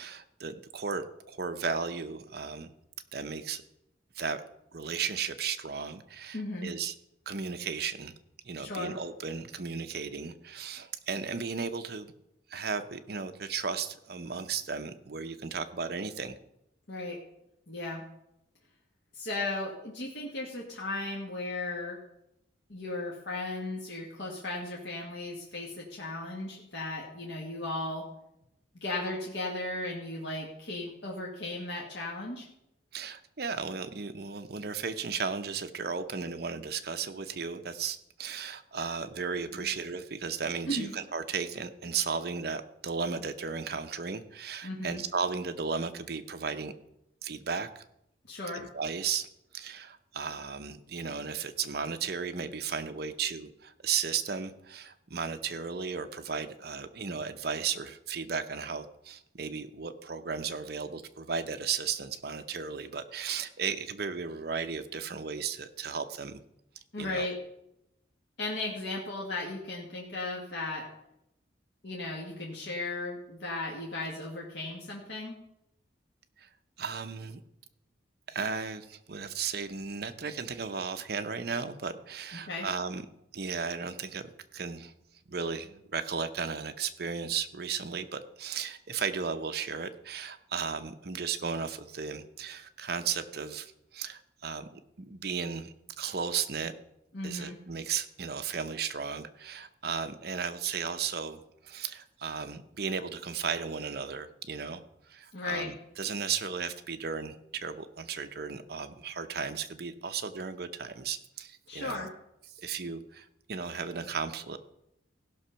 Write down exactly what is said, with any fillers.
the, the core core value um, that makes that relationship strong Mhm. is communication. You know, being Sure. open, communicating, and and being able to have you know the trust amongst them where you can talk about anything. Right. Yeah. So, do you think there's a time where your friends or your close friends or families face a challenge that, you know, you all gathered together and you, like, came overcame that challenge? Yeah, well, you when when they're facing challenges, if they're open and they want to discuss it with you, that's uh, very appreciative because that means you can partake in, in solving that dilemma that they're encountering. And Mhm. solving the dilemma could be providing feedback, Sure. advice, um, you know, and if it's monetary, maybe find a way to assist them monetarily or provide, uh, you know, advice or feedback on how maybe what programs are available to provide that assistance monetarily. But it, it could be a variety of different ways to, to help them, you know. Right. Any example that you can think of that, you know, you can share that you guys overcame something? Um, I would have to say not that I can think of offhand right now, but Okay. um, yeah, I don't think I can really recollect on an experience recently. But if I do, I will share it. Um, I'm just going off of the concept of um, being close knit is it Mhm. makes you know a family strong, um, and I would say also um, being able to confide in one another. You know, um, Right. doesn't necessarily have to be during terrible. I'm sorry, during um, hard times. It could be also during good times. You know, Sure. if you you know have an accompli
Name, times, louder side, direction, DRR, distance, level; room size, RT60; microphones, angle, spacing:
voice 1, 0.0-2.7 3.1-3.6 4.1-4.4 4.7-6.9 7.3-8.1 8.4-12.1 12.5-16.4 32.9-46.7 47.2-47.8 48.5-49.3 49.5-66.4 67.0-67.3 76.4-76.5 76.8-77.4 78.3-83.1 83.3-84.9 85.3-96.8 97.2-101.4 101.6-112.1 112.6-114.6, right 6 dB, 50° right, 9 dB, 0.7 m, -35 dB
voice 2, 6.3-6.7 8.6-9.0 16.9-17.2 17.7-18.0 19.1-22.0 22.7-28.1 28.8-32.5 39.5-39.7 40.7-40.9 44.6-45.0 48.3-48.6 66.9-67.4 68.4-70.9 71.8-75.3 82.3-82.7 97.1-97.6 105.3-105.7 111.7-112.1, left 2 dB, 65° left, -3 dB, 1.7 m, -36 dB
15.5 x 6.0 x 5.6 m, 0.82 s
head